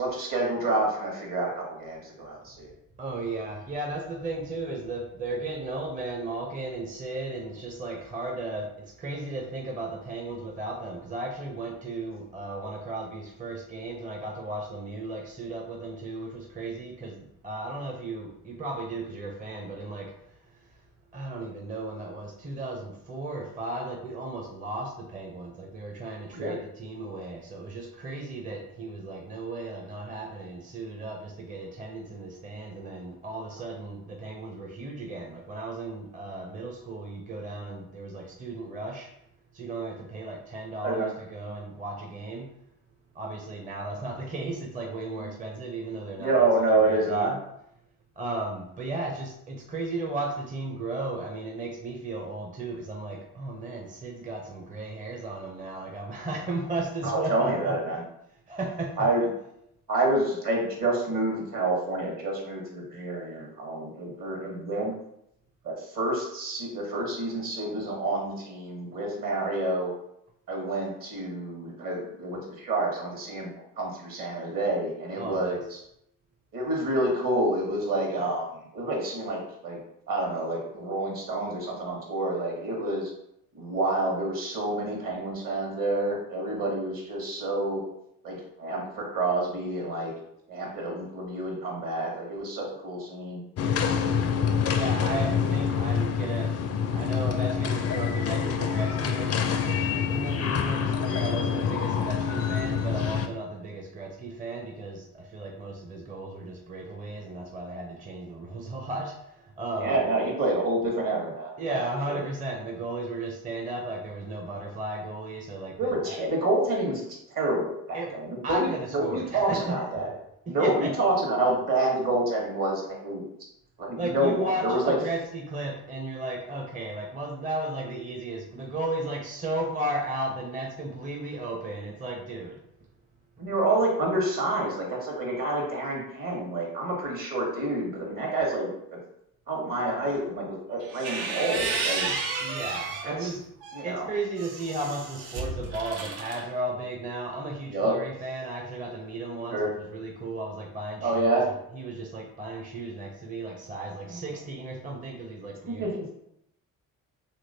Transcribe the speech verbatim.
bunch of schedule drops. We're gonna figure out a couple games to go out and see. Oh yeah, yeah. That's the thing too. Is that they're getting old, man. Malkin and Sid, and it's just like hard to. It's crazy to think about the Penguins without them. Because I actually went to uh, one of Crosby's first games, and I got to watch Lemieux like suit up with him too, which was crazy. Because uh, I don't know if you you probably do because you're a fan, but in like I don't even know when that was, two thousand four or five, like we almost lost the Penguins. Like they were trying to trade the team away. So it was just crazy that he was like, no way, like not happening, and suited up just to get attendance in the stands. And then all of a sudden the Penguins were huge again. Like when I was in uh, middle school, you'd go down and there was like student rush. So you'd only have to pay like ten dollars to go and watch a game. Obviously now that's not the case. It's like way more expensive even though they're not. No, no, it is not. Um, but yeah, it's just it's crazy to watch the team grow. I mean, it makes me feel old too because I'm like, oh man, Sid's got some gray hairs on him now. Like I'm, I must as well. I'll tell you that, man. I I was I just moved to California. I just moved to the Bay Area um, in Bergen when that first se- the first season Sid was on the team with Mario. I went to I went to the Sharks. I went to see him come through San Jose, and it oh, was. Nice. It was really cool. It was like um, it was like seeing like like I don't know like the Rolling Stones or something on tour. Like it was wild. There were so many Penguins fans there. Everybody was just so like amped for Crosby and like amped that Lemieux would come back. Like it was such a cool scene. Yeah, I think I'm gonna. I know that means I was the biggest Gretzky fan, but I'm also not the biggest Gretzky fan because. I feel like most of his goals were just breakaways, and that's why they had to change the rules a lot. Um, yeah, no, he played a whole different era. Yeah, one hundred percent. The goalies were just stand-up, like there was no butterfly goalie, so like... The, the goaltending was terrible back then. I'm going to Nobody talks about that. Nobody yeah. talks about how bad the goaltending was in the movies. Like, like you, know, you watch the like... Gretzky clip, and you're like, okay, like was that was like the easiest. The goalie's like so far out, the net's completely open. It's like, dude... They were all like undersized. Like that's like, like a guy like Darren Pang. Like I'm a pretty short dude, but I mean that guy's like out my height, like playing ball. Like, yeah, that's, it's, you know. It's crazy to see how much the sport's evolved. The pads are all big now. I'm a huge yep. Fleury fan. I actually got to meet him once, sure. which was really cool. I was like buying shoes. Oh yeah. He was just like buying shoes next to me, like size like sixteen or something, because he's like huge.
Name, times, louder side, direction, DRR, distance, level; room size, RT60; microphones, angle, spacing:
voice 1, 0.0-2.7 26.3-26.6 40.8-41.1 45.2-45.3 46.2-47.3 57.0-58.0 59.0-59.3 59.9-64.9 65.6-69.9 70.5-73.5 73.8-75.7 76.5-78.4 78.7-79.8 80.1-83.1 83.5-87.8 88.2-90.1 90.5-93.4 109.8-111.8 112.1-112.2 115.8-117.0 117.3-120.1 120.5-123.2 123.8-125.0 133.4-139.0 139.5-142.1 143.0-143.3 143.7-144.1 147.7-147.9 149.5-149.7 151.0-151.5 155.8-156.0, right 2 dB, 55° right, -1 dB, 1.4 m, -28 dB
voice 2, 3.0-20.7 21.1-39.1 39.5-42.5 43.1-46.4 46.8-47.4 48.2-57.7 58.5-59.0 75.2-75.6 94.7-96.6 96.9-110.0 111.6-116.2 117.9-118.1 118.4-119.8 120.5-120.9 124.0-132.6 142.0-143.4 143.8-151.4 151.7-155.9, right 2 dB, 20° right, 1 dB, 0.6 m, -35 dB
sound 1, 93.6-103.3, left 7 dB, 40° left, 0.4 m, -26 dB
sound 2, 140.8-143.1 143.6-146.4, right 4 dB, 70° right, 0.7 m, -32 dB
2.9 x 2.9 x 2.7 m, 0.76 s
hypercardioid pair, 55°, 39 cm